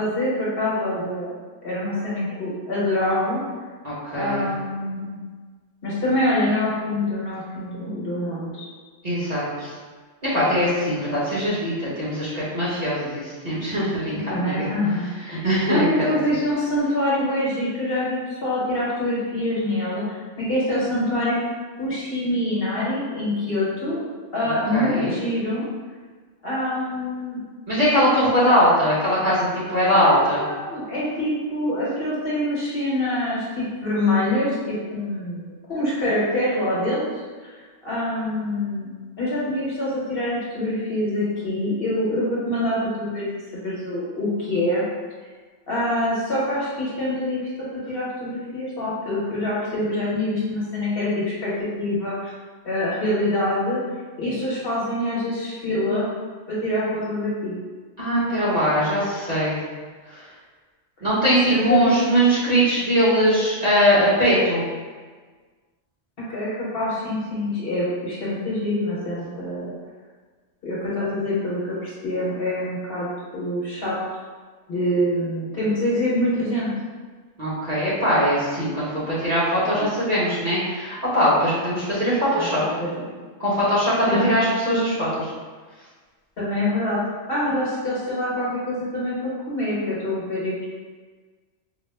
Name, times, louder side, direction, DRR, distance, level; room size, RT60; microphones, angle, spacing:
voice 1, 0.0-1.3 1.6-3.4 4.1-5.2 5.8-8.7 14.1-15.1 15.4-21.5 21.8-24.0 24.3-25.7 26.4-27.4 28.4-28.6 30.0-38.9 39.2-44.8 45.7-52.3 52.6-53.8 54.2-56.1 56.5-57.5 61.3-62.1 66.3-69.7 70.6-73.9 74.7-76.7 79.6-79.9 82.3-83.1 84.1-84.3 86.4-87.0 87.3-89.1 89.5-90.7, left 1 dB, 55° left, -7 dB, 1.1 m, -25 dB
voice 2, 3.8-4.5 9.0-9.7 10.3-14.5 15.3-16.1 24.7-25.1 27.7-30.4 58.0-59.6 60.1-60.3 61.0-64.6 77.4-82.6 83.4-85.3, equal, 35° right, -9 dB, 1.0 m, -21 dB
4.1 x 2.0 x 3.3 m, 1.4 s
omnidirectional pair, 1.3 m